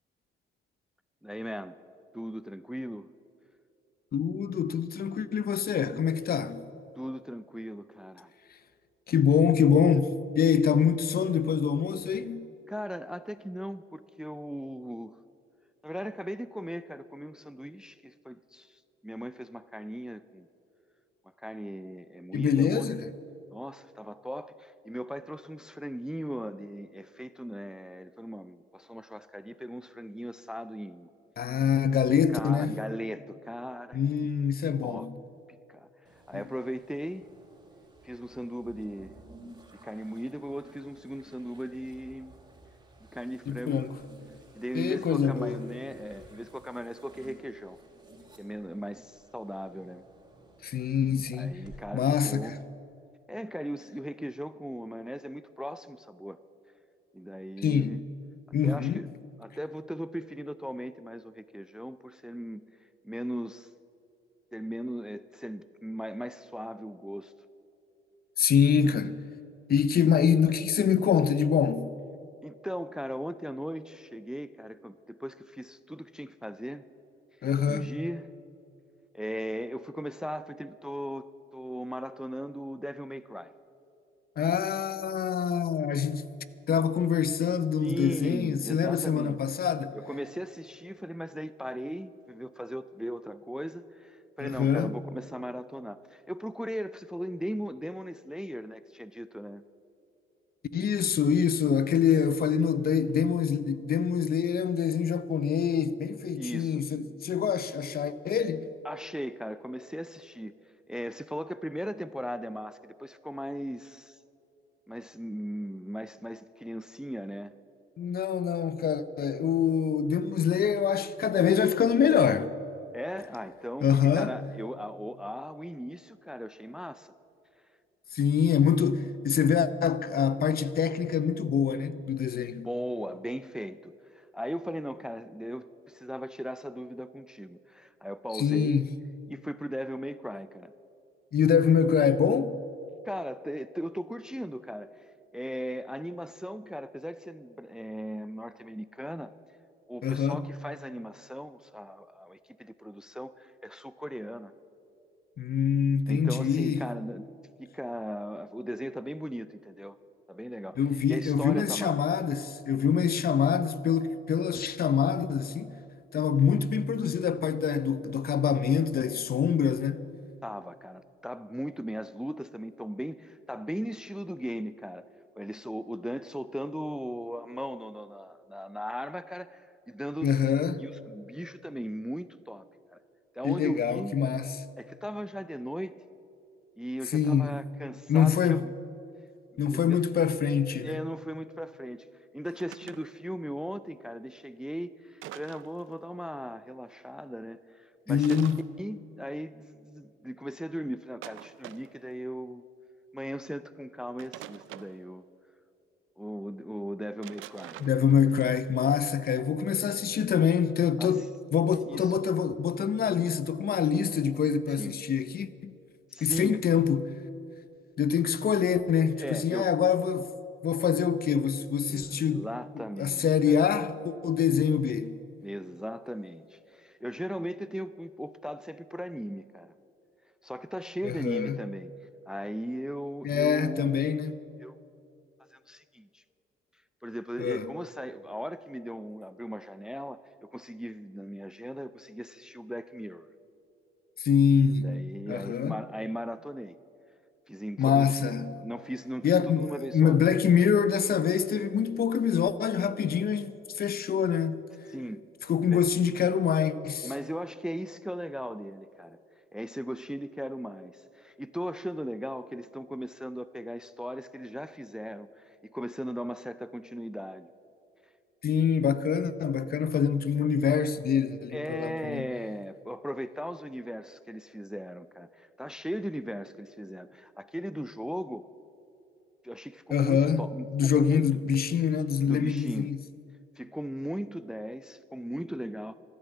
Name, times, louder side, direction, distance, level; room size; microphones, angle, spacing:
voice 1, 1.2-1.8 2.1-3.1 7.0-8.3 12.7-15.1 15.8-20.5 21.4-22.9 23.5-31.1 32.3-34.0 34.8-35.1 35.7-37.3 38.0-39.1 39.8-42.3 43.1-43.8 44.5-47.8 48.4-50.0 51.3-52.6 53.3-56.4 57.1-58.0 58.6-59.1 59.4-62.6 63.0-63.7 64.5-67.3 72.4-76.8 77.7-78.3 79.1-81.3 81.5-83.5 87.8-89.4 89.9-99.6 106.4-106.9 108.8-110.5 110.9-114.2 114.9-117.5 122.9-123.9 124.1-127.1 132.6-138.8 139.3-140.7 143.0-149.3 149.9-154.5 156.1-157.2 157.6-160.0 160.3-160.8 161.1-162.0 170.4-175.0 175.4-180.4 180.8-182.6 182.9-183.0 183.3-184.1 184.8-185.9 186.8-188.7 189.7-190.0 190.8-192.1 192.3-198.4 198.8-202.6 203.1-205.2 206.2-207.9 211.0-211.3 211.8-212.1 214.8-215.1 216.1-216.6 219.2-219.7 221.9-223.6 225.4-229.7 230.4-231.9 232.3-234.0 234.6-234.8 235.5-236.2 237.0-243.3 244.8-246.8 247.5-248.3 248.6-250.2 254.9-255.2 255.7-255.9 257.0-259.2 259.5-267.5 271.5-278.4 279.4-281.2 282.3-282.9 283.6-286.0, equal, 5° right, 0.4 m, -38 dB
voice 2, 4.1-6.6 9.1-12.4 22.3-23.0 31.4-32.7 33.9-35.1 36.3-36.4 43.5-44.0 44.7-45.6 50.6-51.6 51.9-52.6 57.6-58.0 58.5-59.0 68.4-69.1 69.7-71.9 77.4-77.9 84.4-86.2 86.7-90.0 94.4-94.9 100.7-108.7 118.0-122.5 123.8-124.3 128.1-132.7 138.3-138.9 141.3-142.5 150.0-150.4 155.4-156.9 160.8-165.7 166.1-170.1 180.2-180.8 183.4-184.6 187.1-187.5 188.1-188.6 189.6-190.9 198.1-198.6 207.8-211.2 211.5-215.7 216.2-217.2 218.0-220.3 220.6-222.5 223.0-225.1 231.0-231.6 233.2-234.3 237.4-237.7 244.2-245.0 245.3-245.8 247.8-248.5 249.2-254.6 255.5-257.1 268.4-272.3 279.9-280.4 280.7-283.0, left 7 dB, 50° left, 0.7 m, -25 dB
sound 1, 36.1-51.8, right 2 dB, 20° right, 3.1 m, -55 dB
sound 2, 192.5-193.0 195.2-195.9 198.2-198.7 201.2-202.0 204.2-204.9 207.2-208.6, right 13 dB, 85° right, 0.5 m, -45 dB
14.0 x 10.0 x 8.3 m
cardioid pair, 90°, 20 cm